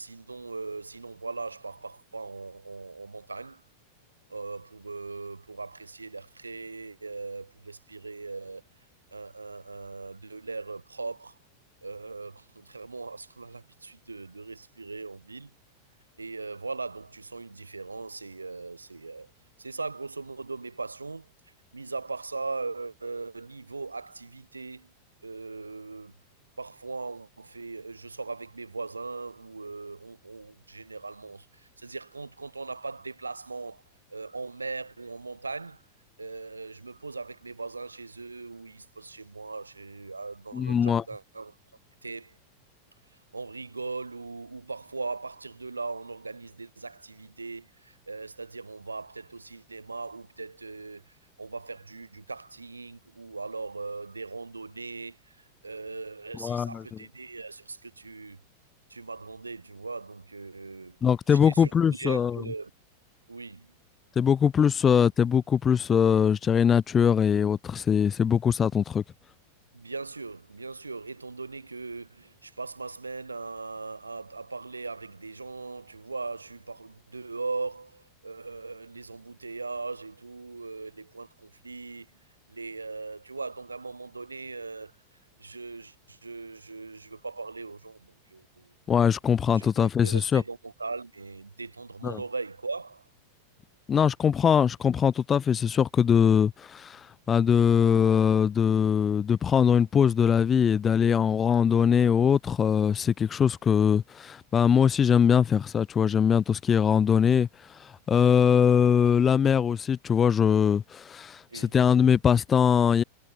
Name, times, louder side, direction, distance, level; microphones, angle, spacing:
voice 1, 0.0-3.6 4.3-8.6 9.1-11.4 11.8-15.5 16.2-19.3 19.6-21.3 21.7-24.9 25.2-26.1 26.6-33.8 34.1-35.8 36.2-41.5 42.0-42.4 43.1-58.4 58.9-61.0 61.3-62.7 63.3-63.7 69.7-82.1 82.5-85.0 85.4-88.7 89.5-93.0 111.5-111.8, right 3 dB, 80° right, 1.0 m, -39 dB
voice 2, 40.5-41.0 56.4-57.0 61.0-62.4 64.2-69.0 88.9-90.4 92.0-92.2 93.9-97.0 97.3-113.0, left 7 dB, 20° left, 0.4 m, -22 dB
figure-of-eight pair, 90°, 0 cm